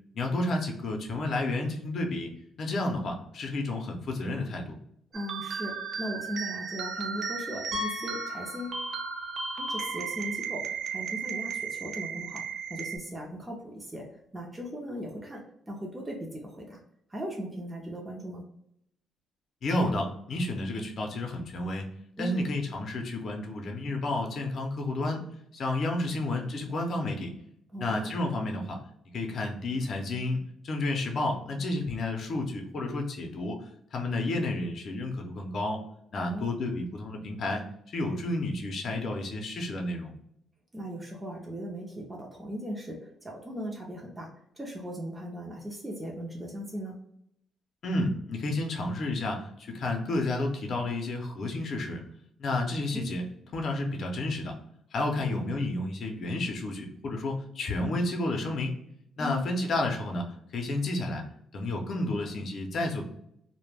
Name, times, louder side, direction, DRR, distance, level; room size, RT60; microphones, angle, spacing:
voice 1, 0.1-2.3 2.6-4.8 19.6-21.8 22.2-25.2 25.5-27.3 27.8-28.8 29.1-35.8 36.1-40.1 47.8-52.0 52.4-53.2 53.5-54.6 54.9-58.7 59.2-60.3 60.5-61.3 61.5-63.0, left 2 dB, 55° left, 2 dB, 0.6 m, -31 dB
voice 2, 5.1-8.8 9.6-12.4 12.7-14.1 14.3-16.8 17.1-18.5 22.2-22.4 27.7-28.2 36.2-36.5 40.7-44.3 44.6-47.0 52.9-53.1 55.2-55.5 59.2-59.4, equal, 15° right, -1 dB, 0.6 m, -38 dB
sound 1, 5.1-13.0, right 5 dB, 65° right, 0.4 m, -35 dB
Piano, 7.7-9.3 9.6-9.7 10.3-10.4 10.7-10.8 12.8-12.9, left 4 dB, 50° right, 1.0 m, -39 dB
2.2 x 2.1 x 3.2 m, 0.74 s
cardioid pair, 90°, 0 cm